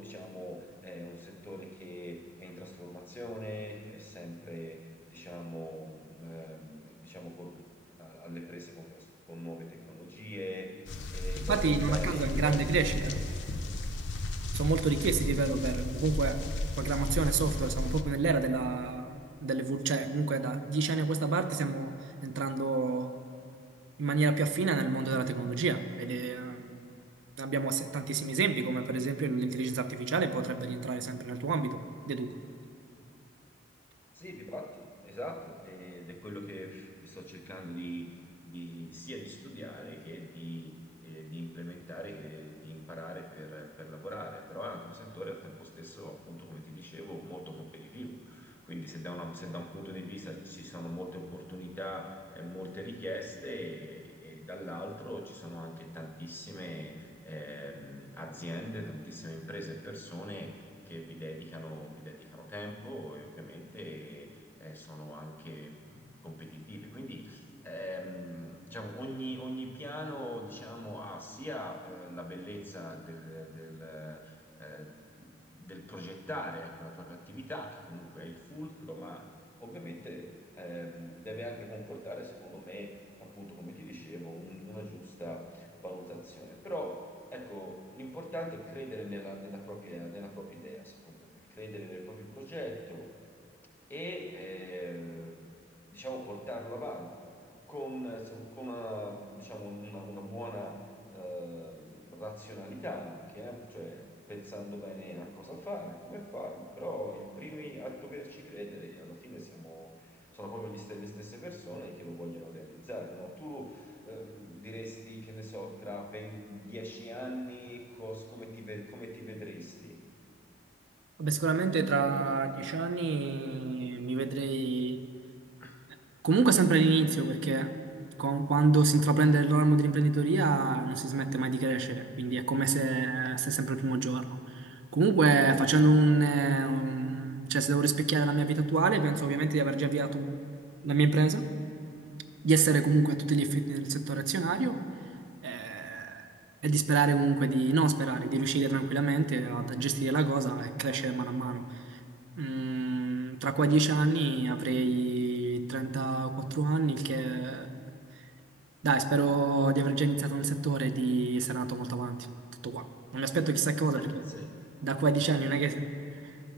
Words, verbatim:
diciamo, è un settore che è in trasformazione, è sempre diciamo, eh, diciamo con, alle prese con, con nuove tecnologie. Infatti il mercato è in grande crescita, sono molto richiesti i developer, comunque programmazione e software siamo proprio nell'era della, dell'evoluzione, cioè comunque da dieci anni a questa parte stiamo entrando in maniera più affine nel mondo della tecnologia ed è, abbiamo tantissimi esempi, come per esempio l'intelligenza artificiale potrebbe rientrare sempre nel tuo ambito, Dedu. Sì, difatti, esatto, ed è quello che sto cercando di, di sia di studiare che di, eh, di implementare, che di imparare per, per lavorare, però è anche un settore al tempo stesso, appunto come ti dicevo, molto competitivo, quindi se da, una, se da un punto di vista ci sono molte opportunità e molte richieste, e, e dall'altro ci sono anche tantissime Eh, aziende, tantissime imprese e persone che vi dedicano, vi dedicano tempo e ovviamente eh, sono anche competitivi, quindi ehm, diciamo, ogni, ogni piano diciamo, ha sia eh, la bellezza del, del, eh, del progettare la propria attività, che comunque è il fulcro, ma ovviamente eh, deve anche comportare, secondo me, appunto come ti dicevo, un, una giusta valutazione. Però ecco, l'importante è credere nella, nella, propria, nella propria idea, secondo me, credere nel proprio progetto e eh, diciamo, portarlo avanti con, con una, diciamo, una, una buona eh, razionalità anche, eh? Cioè pensando bene a cosa fare, come farlo, però i primi a doverci credere alla fine siamo, sono proprio le stesse persone che lo vogliono realizzare, no? Tu eh, diresti, che ne so, tra dieci anni cos, come, ti, come ti vedresti? Vabbè, sicuramente tra dieci anni mi vedrei comunque sempre all'inizio, perché con, quando si intraprende il ramo dell'imprenditoria non si smette mai di crescere, quindi è come se sei sempre il primo giorno. Comunque facendo un, un cioè se devo rispecchiare la mia vita attuale, penso ovviamente di aver già avviato la mia impresa, di essere comunque a tutti gli effetti nel settore azionario eh, e di sperare comunque di, non sperare, di riuscire tranquillamente a gestire la cosa e crescere mano a mano. Mm, tra qua dieci anni avrei trentaquattro anni, il che dai, spero di aver già iniziato nel settore e di essere andato molto avanti. Tutto qua. Non mi aspetto chissà cosa, perché da qua a dieci anni non è che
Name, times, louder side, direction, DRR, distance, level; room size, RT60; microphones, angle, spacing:
voice 1, 0.0-7.6 8.0-10.8 11.1-12.6 34.1-38.2 38.4-79.3 79.6-82.9 83.2-93.1 93.9-95.4 95.9-97.3 97.7-100.8 101.1-120.0 125.6-125.8 164.0-164.6, equal, 10° left, 3 dB, 0.5 m, -42 dB
sound 1, 10.9-18.0, left 1 dB, 75° left, 0.5 m, -34 dB
voice 2, 11.5-13.2 14.5-16.4 16.8-21.9 22.2-23.1 24.0-26.9 27.4-31.8 32.1-32.3 121.2-125.0 126.2-127.7 128.2-134.3 134.5-140.4 140.8-141.5 142.4-144.8 145.4-146.3 146.6-152.0 152.4-157.7 158.8-162.3 162.6-162.9 163.1-164.1 164.8-165.8, right 3 dB, 85° right, 10 dB, 0.4 m, -28 dB
12.0 x 5.1 x 3.4 m, 2.6 s
head